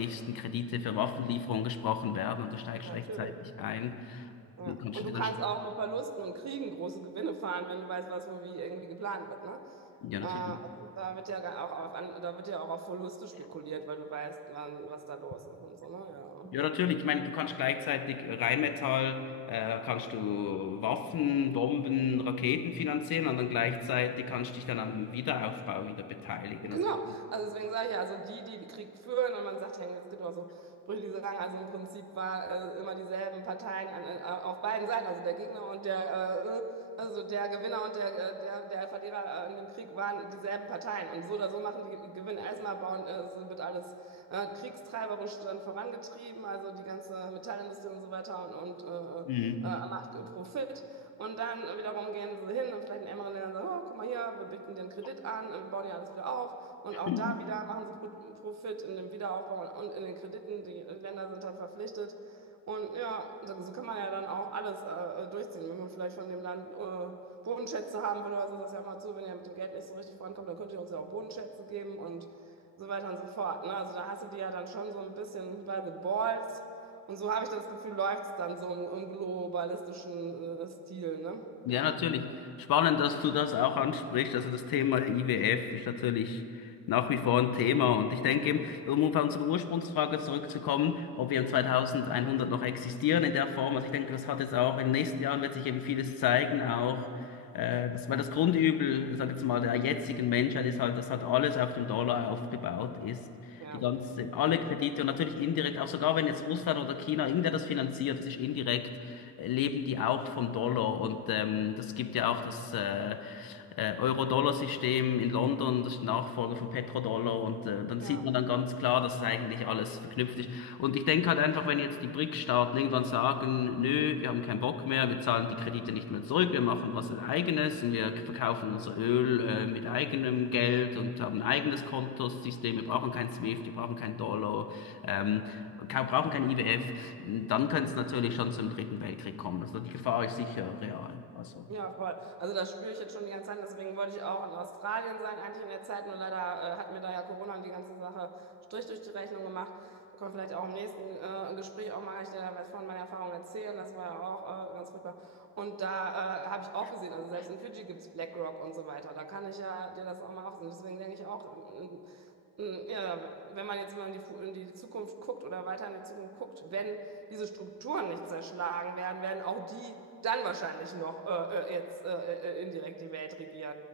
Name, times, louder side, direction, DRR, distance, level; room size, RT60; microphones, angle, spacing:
voice 1, 0.0-3.3 3.6-4.3 4.6-5.3 10.0-10.6 16.5-26.8 49.3-49.6 57.1-57.4 81.7-141.7, left 8 dB, 60° left, 10 dB, 0.7 m, -30 dB
voice 2, 2.8-3.3 4.6-9.6 10.2-16.6 26.6-30.6 30.9-49.3 49.6-62.2 62.7-67.2 67.4-72.3 72.8-76.6 77.1-81.9 103.6-103.8 118.0-118.2 128.5-128.6 141.7-148.4 148.7-162.0 162.6-173.7, right 5 dB, 45° right, 8 dB, 0.9 m, -37 dB
11.5 x 9.4 x 5.3 m, 2.7 s
cardioid pair, 75°, 39 cm